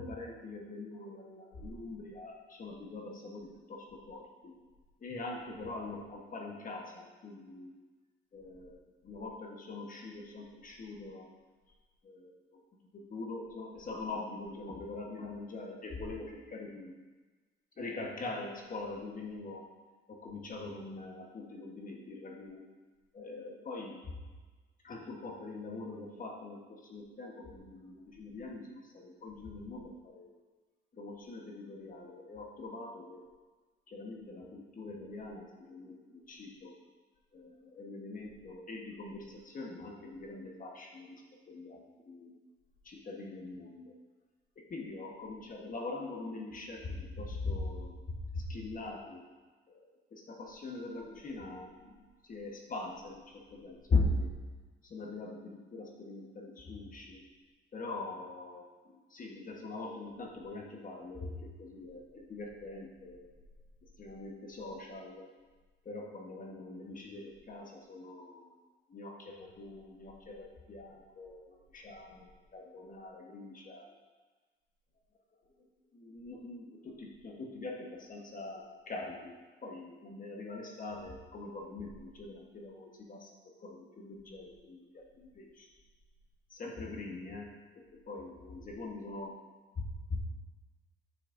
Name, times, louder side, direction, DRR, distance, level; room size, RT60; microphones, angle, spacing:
voice 1, 0.0-4.6 5.0-7.8 8.3-11.3 12.0-12.3 12.9-16.9 17.8-19.7 20.1-22.6 23.1-24.1 24.8-30.4 30.9-33.2 33.9-36.7 37.3-41.2 41.5-42.4 42.8-44.0 44.6-48.0 48.3-49.2 49.7-54.3 54.8-57.2 57.7-63.3 64.0-65.3 65.8-68.5 68.9-72.1 72.5-74.0 75.6-75.7 75.9-79.3 79.6-83.3 83.6-85.7 86.5-89.3 89.7-90.2, left 3 dB, 45° left, -1 dB, 1.2 m, -42 dB
9.0 x 6.5 x 2.6 m, 1.3 s
cardioid pair, 90°, 20 cm